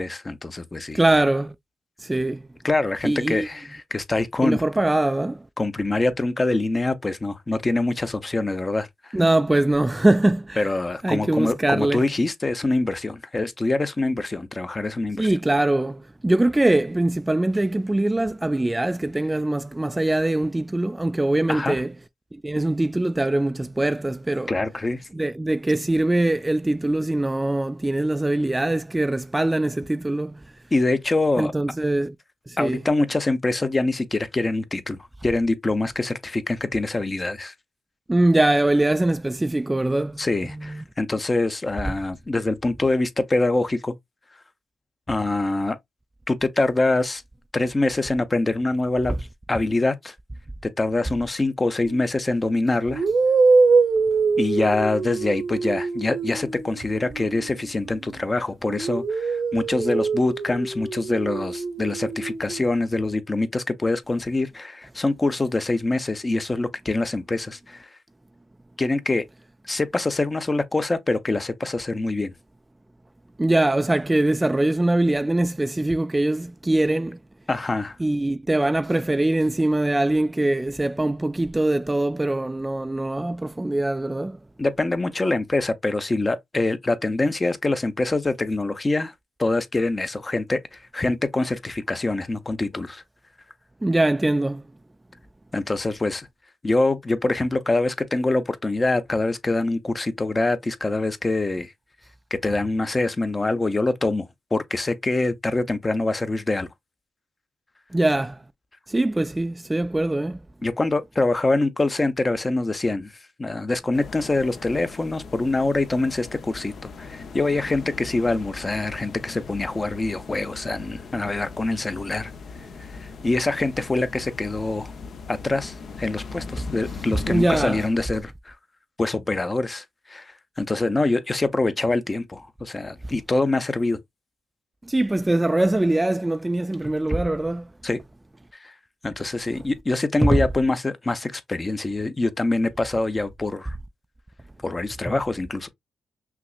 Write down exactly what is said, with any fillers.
Entonces, pues sí. Claro, sí. Claro, la gente que, Y, que está ahí y con, mejor pagada, ¿verdad? con primaria trunca de línea, pues no, no tiene muchas opciones, ¿verdad? No, pues no. Pero Hay como, que como, como tú buscarle. dijiste, es una inversión. Estudiar es una inversión, trabajar es una Sí, inversión. claro. Yo creo que principalmente hay que pulir las habilidades que tengas más, más allá de un título, aunque Ajá, obviamente si tienes un título te abre muchas puertas, pero claro que sí. ¿de, de qué sirve el título si no tienes las habilidades que respaldan ese título? Y de hecho, Entonces, sí. ahorita muchas empresas ya ni siquiera quieren un título, quieren diplomas que certifican que tienes habilidades. Mm, ya, habilidades en específico, ¿verdad? Sí, entonces, ah, desde el punto de vista pedagógico, ah, tú te tardas tres meses en aprender una nueva la- habilidad, te tardas unos cinco o seis meses en dominarla y ya desde ahí pues ya, ya, ya se te considera que eres eficiente en tu trabajo. Por eso muchos de los bootcamps, muchos de los, de las certificaciones, de los diplomitas que puedes conseguir son cursos de seis meses y eso es lo que quieren las empresas. Quieren que sepas hacer una sola cosa, pero que la sepas hacer muy bien. Ya, o sea, que desarrolles una habilidad en específico que ellos quieren Ajá, y te van a preferir encima de alguien que sepa un poquito de todo, pero no, no a profundidad, ¿verdad? depende mucho de la empresa, pero sí, la, eh, la tendencia es que las empresas de tecnología todas quieren eso, gente, gente con certificaciones, no con títulos. Ya entiendo. Entonces, pues yo, yo, por ejemplo, cada vez que tengo la oportunidad, cada vez que dan un cursito gratis, cada vez que, que te dan un assessment o algo, yo lo tomo, porque sé que tarde o temprano va a servir de algo. Ya. Sí, pues sí, estoy de acuerdo, ¿eh? Yo cuando trabajaba en un call center a veces nos decían, "Ah, desconéctense de los teléfonos por una hora y tómense este cursito". Yo veía gente que se iba a almorzar, gente que se ponía a jugar videojuegos, a, n- a navegar con el celular. Y esa gente fue la que se quedó atrás en los puestos, de los que nunca Ya. salieron de ser pues operadores. Entonces, no, yo, yo sí aprovechaba el tiempo, o sea, y todo me ha servido. Sí, pues te desarrollas habilidades que no tenías en primer lugar, ¿verdad? Sí, entonces sí, yo, yo sí tengo ya pues más, más experiencia. Yo, yo también he pasado ya por, por varios trabajos incluso.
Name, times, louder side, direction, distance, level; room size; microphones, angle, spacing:
voice 1, 0.0-1.0 2.6-4.6 5.6-9.2 10.6-15.3 21.5-21.8 24.5-25.0 30.7-31.5 32.6-37.5 40.2-43.9 45.1-45.8 46.3-47.2 47.5-49.2 49.5-50.1 50.6-53.0 54.4-67.9 68.8-69.2 69.7-72.3 77.5-78.0 84.6-89.1 89.4-93.0 95.5-96.3 96.6-101.7 102.3-106.7 110.6-113.1 113.4-122.3 122.8-124.9 125.3-128.5 129.0-134.0 137.8-138.0 138.6-138.7 139.0-143.7 144.6-145.7, left 2 dB, 30° left, 0.6 m, -24 dB
voice 2, 0.9-1.5 2.0-2.5 3.0-3.5 4.4-5.4 9.1-10.7 11.0-12.0 15.2-21.9 22.3-24.5 25.1-30.4 31.4-32.1 32.5-32.8 38.1-40.2 40.6-40.8 73.4-77.2 78.0-84.4 93.8-94.6 107.9-108.4 108.9-110.4 127.3-127.8 134.9-137.7 139.5-139.6 140.2-140.4, right 1 dB, 15° right, 0.3 m, -22 dB
sound 1, 51.8-52.1 52.9-58.2 58.7-62.6, right 4 dB, 55° right, 0.8 m, -24 dB
Stormy winds through the trees, 113.9-127.9, left 5 dB, 65° left, 0.7 m, -39 dB
5.8 x 2.0 x 2.4 m
cardioid pair, 70°, 0 cm